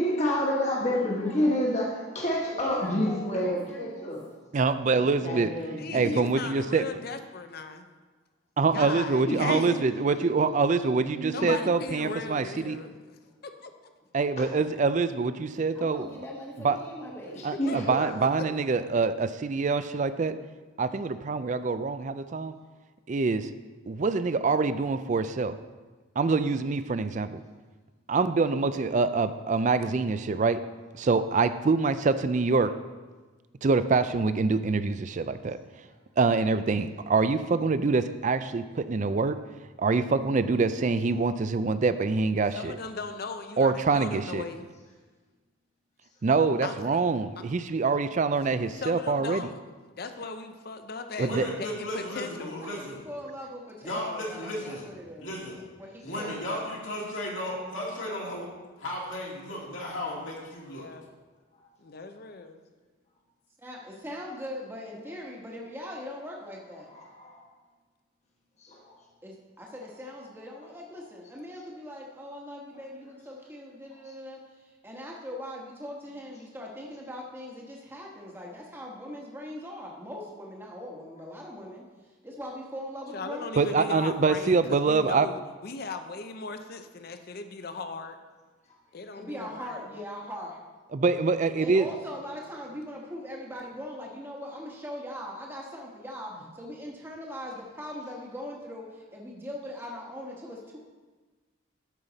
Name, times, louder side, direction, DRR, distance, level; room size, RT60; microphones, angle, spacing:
voice 1, 0.0-4.2 4.9-6.2 9.2-9.6 10.1-10.2 10.7-11.5 14.4-14.5 17.3-18.1 61.6-61.7 66.9-67.4 68.6-69.0 73.9-74.1, left 1 dB, 35° left, -2 dB, 1.3 m, -29 dB
voice 2, 0.9-1.5 2.5-4.1 12.0-12.5 12.8-12.9 15.7-17.5 92.1-92.8, equal, 10° left, -3 dB, 1.1 m, -42 dB
voice 3, 4.5-5.5 5.9-6.8 8.6-12.8 14.1-16.1 16.6-16.8 17.4-20.4 20.8-22.6 23.1-23.5 23.9-25.6 26.2-27.4 28.1-30.6 30.9-32.7 33.6-35.6 36.2-39.4 39.8-42.8 43.6-44.4 46.2-49.5 51.2-51.5 83.6-85.3 90.9-91.9, right 4 dB, 40° right, 12 dB, 0.4 m, -25 dB
voice 4, 5.7-7.9 8.7-9.8 11.3-13.7 17.5-17.8 18.2-18.5 42.5-44.7 46.6-46.8 48.7-49.6 50.0-52.6 60.6-61.1 61.8-62.6 83.1-88.2 88.9-90.0, left 4 dB, 50° left, 8 dB, 0.6 m, -37 dB
voice 5, 51.2-53.0 53.8-54.9 55.2-55.6 56.0-58.5 58.8-60.9, left 1 dB, 75° left, -4 dB, 2.3 m, -35 dB
voice 6, 52.4-55.4 55.8-56.6 63.6-66.9 69.2-81.9 82.2-83.9 89.1-90.6 91.6-100.8, equal, 10° right, -2 dB, 1.2 m, -41 dB
13.0 x 5.6 x 4.0 m, 1.3 s
head